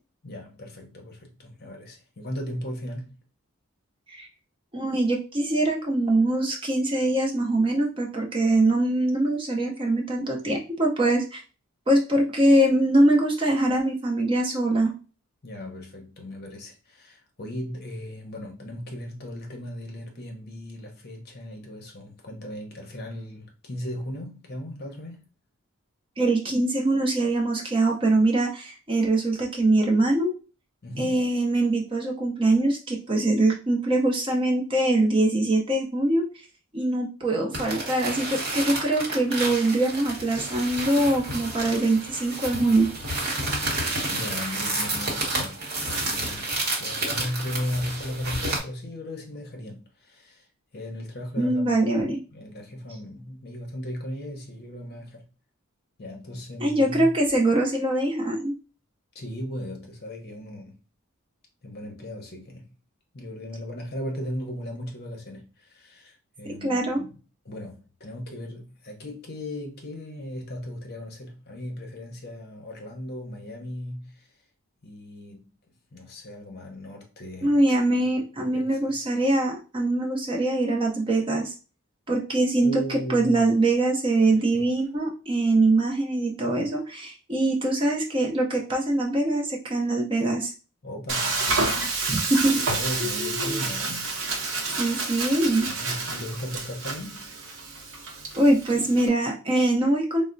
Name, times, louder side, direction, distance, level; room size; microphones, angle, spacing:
voice 1, 0.2-3.2 15.4-25.2 30.8-31.2 44.1-50.5 50.7-51.7 52.3-55.3 56.0-57.1 59.1-60.8 61.6-62.7 63.1-67.1 67.4-74.3 74.8-75.5 75.9-77.6 78.5-79.0 82.6-83.5 84.5-84.6 90.8-91.8 92.5-94.2 95.7-97.3, left 1 dB, 45° left, 0.7 m, -37 dB
voice 2, 4.7-11.4 11.9-14.9 26.2-30.3 31.0-36.3 36.7-42.9 51.4-52.2 56.6-58.5 66.6-67.0 77.4-81.5 82.1-90.5 92.1-92.7 93.0-93.6 94.8-95.7 98.3-100.2, right 2 dB, 25° right, 0.5 m, -23 dB
sound 1, 37.5-48.6, right 2 dB, 45° right, 1.0 m, -30 dB
Frying (food), 91.1-99.1, right 3 dB, 65° right, 0.7 m, -29 dB
4.1 x 2.0 x 2.5 m
head